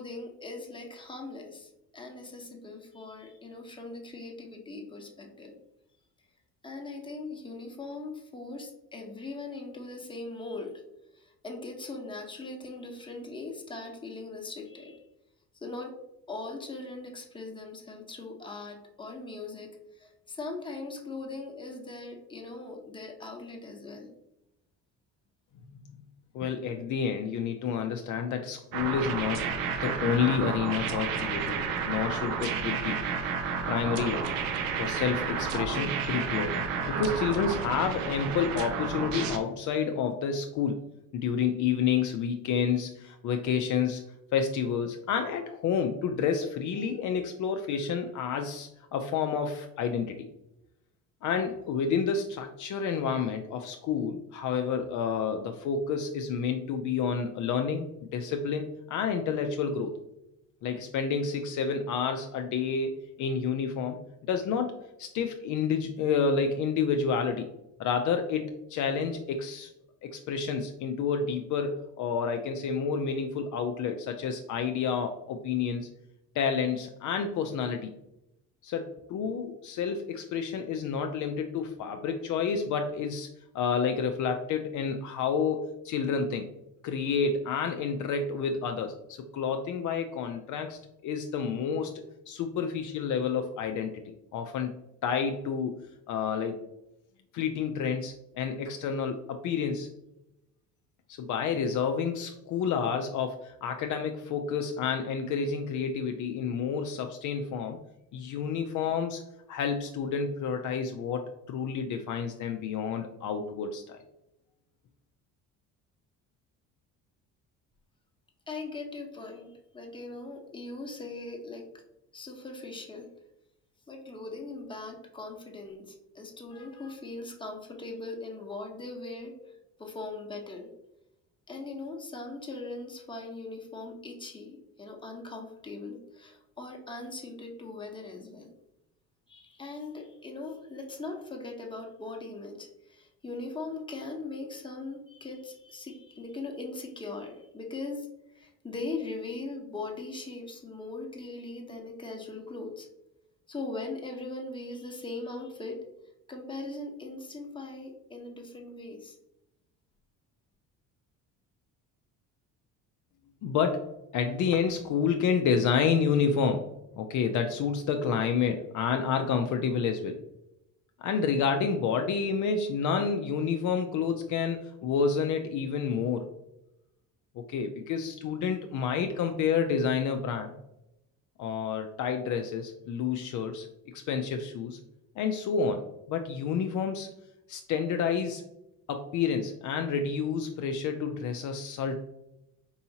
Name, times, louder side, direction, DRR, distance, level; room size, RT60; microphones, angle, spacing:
voice 1, 0.0-5.5 6.6-10.8 11.1-15.0 15.5-15.9 16.3-24.1 118.5-121.7 122.1-123.1 123.9-129.3 129.8-130.7 131.5-138.5 139.3-152.9 153.5-155.8 156.3-159.2, left 3 dB, 15° left, 1 dB, 0.9 m, -40 dB
voice 2, 26.3-29.5 29.8-33.0 33.7-34.3 34.8-40.8 41.1-44.0 44.3-50.2 51.2-60.0 60.6-64.0 64.3-67.5 67.8-69.7 70.0-75.9 76.3-77.9 78.6-83.3 83.5-86.5 86.8-94.0 94.3-94.7 95.0-96.6 97.3-99.9 101.1-107.8 108.1-109.2 109.5-114.0 163.4-166.7 167.0-170.2 171.0-176.3 177.4-180.5 181.4-183.7 183.9-184.8 185.2-187.1 187.5-188.4 188.9-192.1, left 6 dB, 55° left, 5 dB, 0.5 m, -29 dB
sound 1, 28.7-39.4, right 6 dB, 75° right, 0.7 m, -31 dB
4.6 x 2.8 x 2.7 m, 0.87 s
cardioid pair, 95°, 35 cm